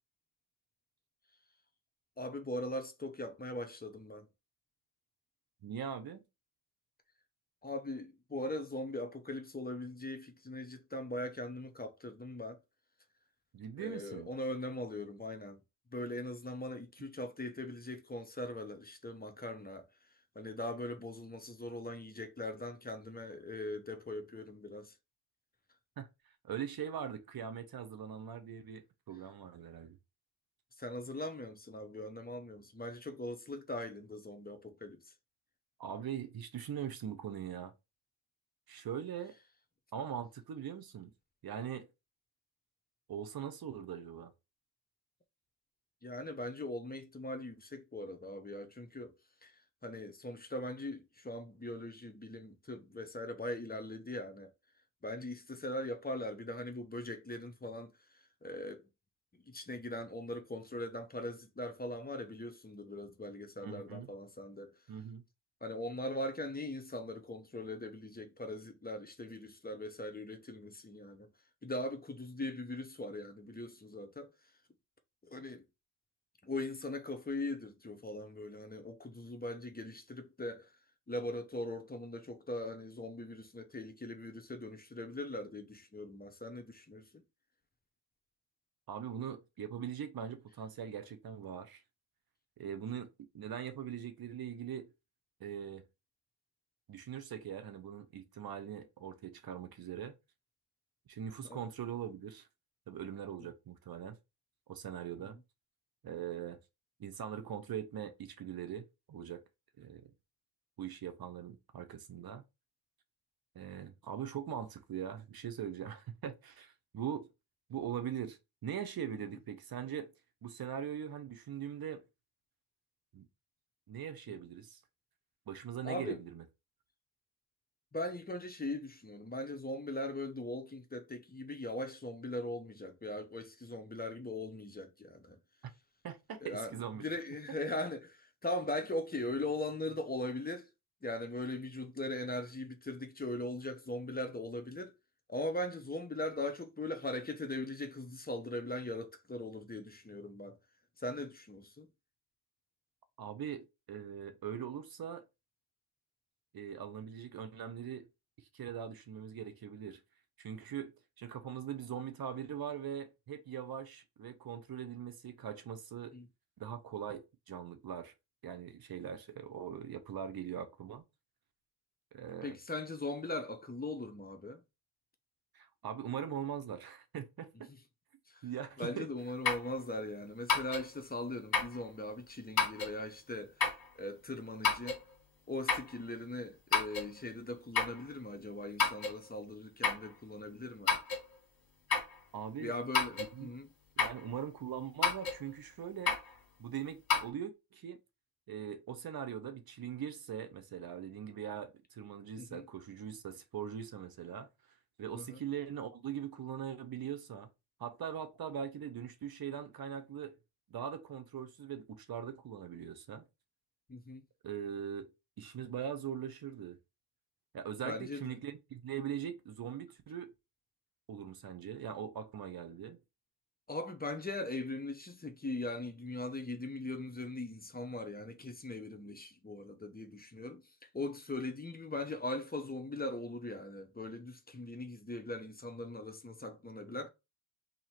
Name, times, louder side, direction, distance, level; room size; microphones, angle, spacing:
voice 1, 2.2-4.3 7.6-12.6 13.8-15.6 15.9-19.9 20.3-24.9 30.8-35.0 46.0-49.1 49.4-49.5 49.8-54.5 55.0-57.9 58.4-58.8 59.5-64.7 65.6-71.3 71.6-74.3 75.2-75.6 76.4-80.7 81.1-87.2 101.4-101.6 103.4-103.5 125.8-126.2 127.9-135.4 136.4-140.7 141.0-144.9 145.3-150.6 151.0-151.9 166.1-166.3 172.4-174.6 178.3-178.5 178.8-185.0 185.5-191.0 192.6-193.7 202.4-202.7 205.1-205.4 213.9-214.2 217.8-218.4 223.7-230.6 230.9-237.1, left 1 dB, 20° left, 0.8 m, -40 dB
voice 2, 5.6-6.2 13.5-14.3 26.0-26.1 26.4-30.0 35.8-37.7 38.7-39.4 39.9-41.1 41.4-41.9 43.1-44.3 63.6-64.1 64.9-65.2 88.9-91.8 92.6-93.1 93.3-94.9 95.4-95.9 96.9-100.1 101.1-102.5 102.9-104.2 104.7-105.4 106.0-106.6 107.0-109.4 109.8-110.1 110.8-112.4 113.5-117.3 117.7-120.1 120.4-122.0 123.1-123.3 123.9-124.8 125.5-126.4 136.0-137.1 153.2-155.2 156.5-158.1 158.5-160.0 160.4-160.9 161.2-166.2 166.6-168.1 168.4-171.0 172.1-172.6 175.5-177.7 178.4-179.1 192.3-192.7 193.2-193.5 194.0-196.1 196.6-198.0 198.5-204.5 205.0-207.5 207.8-210.4 210.7-213.3 214.4-215.1 215.4-216.8 217.5-220.3 221.1-223.0, right 9 dB, 50° right, 0.8 m, -41 dB
sound 1, 179.4-179.7 180.5-180.9 181.5-181.8 182.6-182.9 183.6-183.9 184.6-185.0 185.7-185.9 186.7-187.1 187.7-188.0 188.8-189.2 189.8-190.1 190.9-191.2 191.9-192.2 192.9-193.3 194.0-194.2 195.0-195.4 196.1-196.3 197.1-197.3, left 5 dB, 55° left, 1.5 m, -30 dB
2.9 x 2.8 x 4.2 m
cardioid pair, 65°, 45 cm